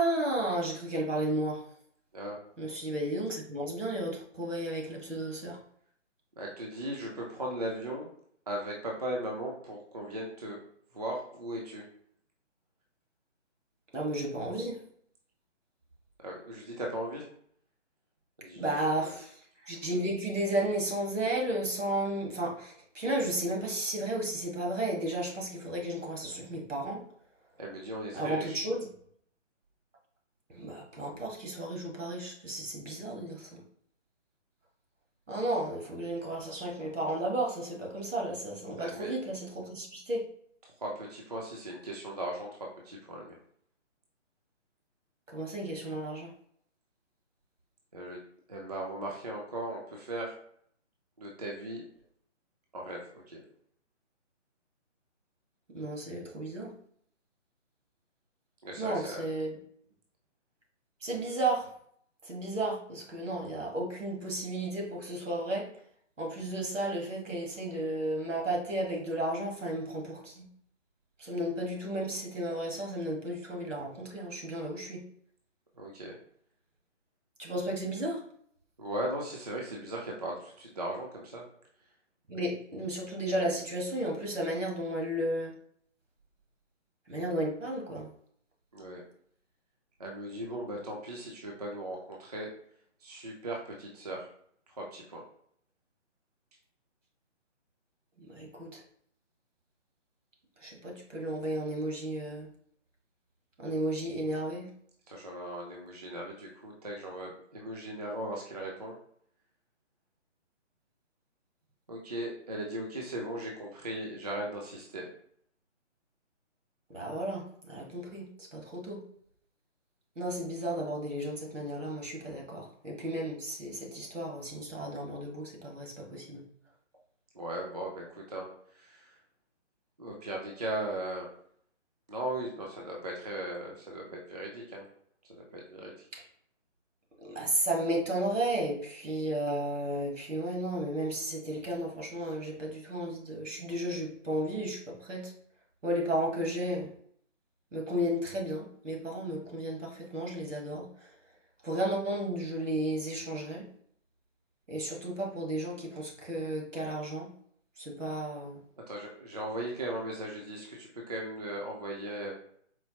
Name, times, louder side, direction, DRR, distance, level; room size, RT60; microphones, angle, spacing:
voice 1, 0.0-1.6 2.6-5.6 13.9-14.8 18.6-19.4 19.7-27.0 28.1-28.9 30.5-33.6 35.3-40.2 45.3-46.3 55.7-56.7 58.8-59.6 61.0-61.7 62.2-65.7 66.2-70.4 71.2-75.0 77.4-78.2 82.3-85.5 87.1-88.1 98.2-98.8 100.6-102.5 103.6-104.7 116.9-119.0 120.2-126.4 137.2-145.3 145.8-146.9 147.7-151.1 151.6-153.7 154.7-157.3 157.8-158.6, right 1 dB, 75° right, 0 dB, 1.3 m, -33 dB
voice 2, 6.4-8.1 8.5-10.6 10.9-11.8 16.2-17.2 18.4-19.1 27.6-28.6 38.8-39.1 40.8-42.5 42.8-43.4 47.9-48.2 48.5-50.3 51.2-51.8 52.7-53.4 58.6-59.2 75.8-76.2 78.8-81.4 88.7-89.0 90.0-92.5 93.0-94.3 94.8-95.2 105.1-108.9 111.9-115.1 127.3-128.5 128.7-129.1 130.0-131.3 132.1-134.8 135.3-136.3 158.9-162.3, right 1 dB, 35° right, -1 dB, 0.4 m, -38 dB
4.4 x 2.0 x 2.7 m, 0.63 s
figure-of-eight pair, 145°, 37 cm